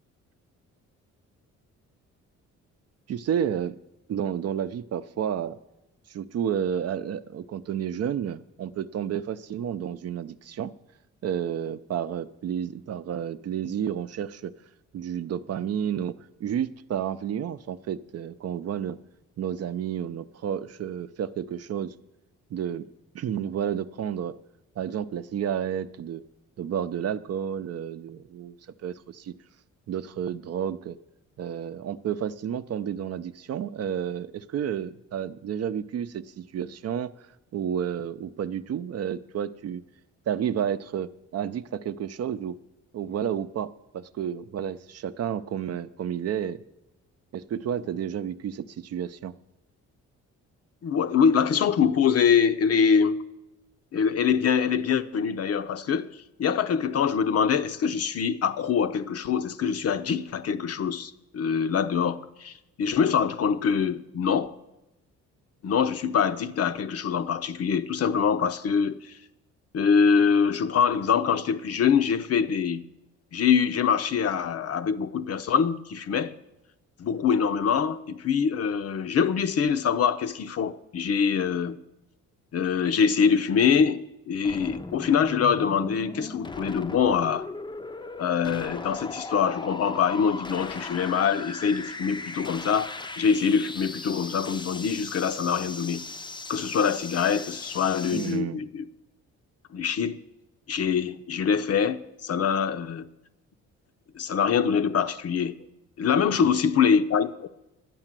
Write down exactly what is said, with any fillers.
Tu sais, euh, dans, dans la vie, parfois, surtout euh, à- à- quand on est jeune, on peut tomber facilement dans une addiction. Euh, par, euh, plais- par euh, plaisir, on cherche du dopamine ou juste par influence, en fait, euh, quand on voit le- nos amis ou nos proches euh, faire quelque chose, de, voilà, de prendre, par exemple, la cigarette, de, de boire de l'alcool, euh, de- ou ça peut être aussi d'autres drogues. Euh, on peut facilement tomber dans l'addiction. Euh, est-ce que tu as déjà vécu cette situation ou, euh, ou pas du tout? Euh, toi, tu arrives à être addict à quelque chose ou, ou voilà ou pas? Parce que voilà, chacun comme, comme il est. Est-ce que toi, tu as déjà vécu cette situation? Ouais, oui, la question que tu me poses, est- elle est, elle, elle est bien, elle est bienvenue d'ailleurs, parce que il n'y a pas quelque temps, je me demandais, est-ce que je suis accro à quelque chose? Est-ce que je suis addict à quelque chose euh, là dehors? Et je me suis rendu compte que non, non, je ne suis pas addict à quelque chose en particulier, tout simplement parce que euh, je prends l'exemple, quand j'étais plus jeune, j'ai fait des, j'ai eu, j'ai marché à- avec beaucoup de personnes qui fumaient, beaucoup énormément, et puis euh, j'ai voulu essayer de savoir qu'est-ce qu'ils font. J'ai euh, Euh, j'ai essayé de fumer et au final, je leur ai demandé qu'est-ce que vous trouvez de bon à, euh, dans cette histoire. Je ne comprends pas. Ils m'ont dit non, tu fumais mal, essaye de fumer plutôt comme ça. J'ai essayé de fumer plutôt comme ça, comme ils ont dit. Jusque-là, ça n'a rien donné. Que ce soit la cigarette, que ce soit le, le, Hmm. le, le shit, j'ai, je l'ai fait. Ça n'a, euh, ça n'a rien donné de particulier. La même chose aussi pour les.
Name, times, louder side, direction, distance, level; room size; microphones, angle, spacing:
voice 1, 3.1-3.8 4.1-5.6 6.1-10.7 11.2-14.5 14.9-16.1 16.4-19.0 19.4-21.9 22.5-22.9 23.1-24.4 24.8-26.2 26.6-28.6 28.8-29.3 29.9-31.0 31.4-37.1 37.5-39.8 40.3-42.6 42.9-46.6 47.3-49.3 98.1-98.6 106.4-106.5, right 9 dB, 55° right, 0.6 m, -31 dB
voice 2, 50.8-53.2 53.9-56.1 56.4-64.5 65.6-69.0 69.7-72.9 73.3-76.4 77.0-81.8 82.5-87.5 88.2-96.1 96.5-98.8 99.7-100.2 100.7-103.1 104.1-105.6 106.0-107.5, left 7 dB, 55° left, 0.8 m, -24 dB
sound 1, 84.4-98.4, left 3 dB, 15° left, 0.6 m, -38 dB
11.0 x 9.0 x 7.5 m
cardioid pair, 90°, 30 cm